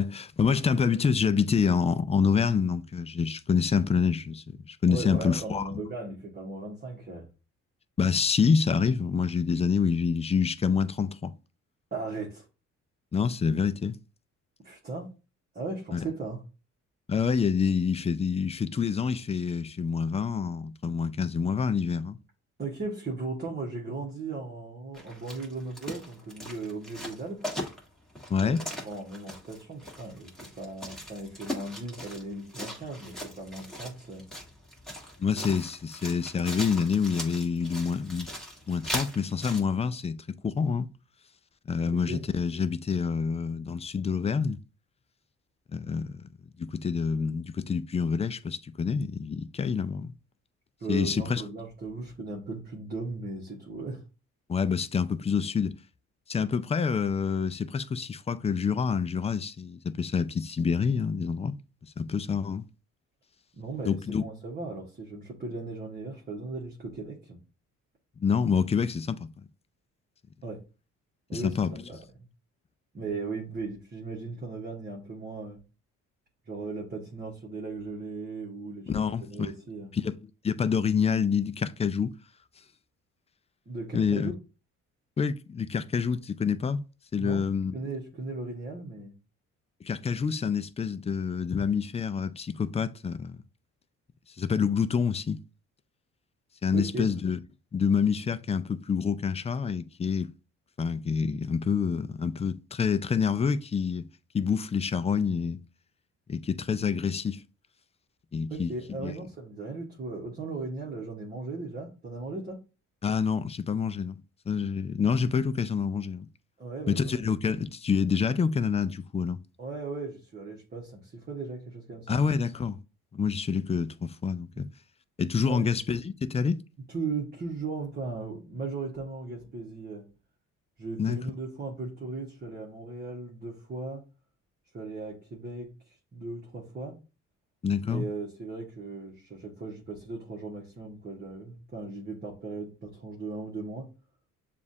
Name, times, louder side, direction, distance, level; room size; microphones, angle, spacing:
voice 1, 0.0-5.7 8.0-11.3 13.1-13.9 15.9-16.0 17.1-22.2 28.3-28.7 35.2-38.3 38.7-40.9 41.7-44.6 45.7-46.2 46.6-50.1 50.9-51.4 54.5-55.7 56.3-61.5 62.0-62.6 63.8-64.2 68.2-69.3 71.3-71.7 78.9-79.5 79.9-80.2 80.4-82.1 83.9-84.3 85.2-86.8 87.1-87.7 89.8-93.4 94.4-95.4 96.6-97.4 97.7-100.3 100.8-104.1 104.3-105.6 106.3-107.4 108.3-108.7 109.0-109.1 113.0-114.2 114.5-116.3 116.9-119.4 122.1-122.8 123.1-124.7 125.2-126.6 131.0-131.2 137.6-138.1, left 6 dB, 20° left, 0.3 m, -27 dB
voice 2, 4.9-7.3 11.9-12.4 14.6-15.1 15.5-16.4 22.6-27.5 28.4-34.2 41.9-42.2 50.8-54.0 63.5-67.4 70.4-70.6 71.3-71.6 71.9-72.3 72.9-75.6 76.4-79.9 83.7-84.4 87.2-87.4 87.7-89.1 96.7-97.1 108.5-112.6 116.6-117.2 119.6-122.2 125.5-125.7 126.9-130.0 130.8-134.0 134.7-136.9 137.8-143.9, right 3 dB, 30° right, 1.2 m, -37 dB
sound 1, 24.9-39.6, equal, ahead, 1.5 m, -40 dB
6.9 x 2.5 x 2.7 m
cardioid pair, 90°, 30 cm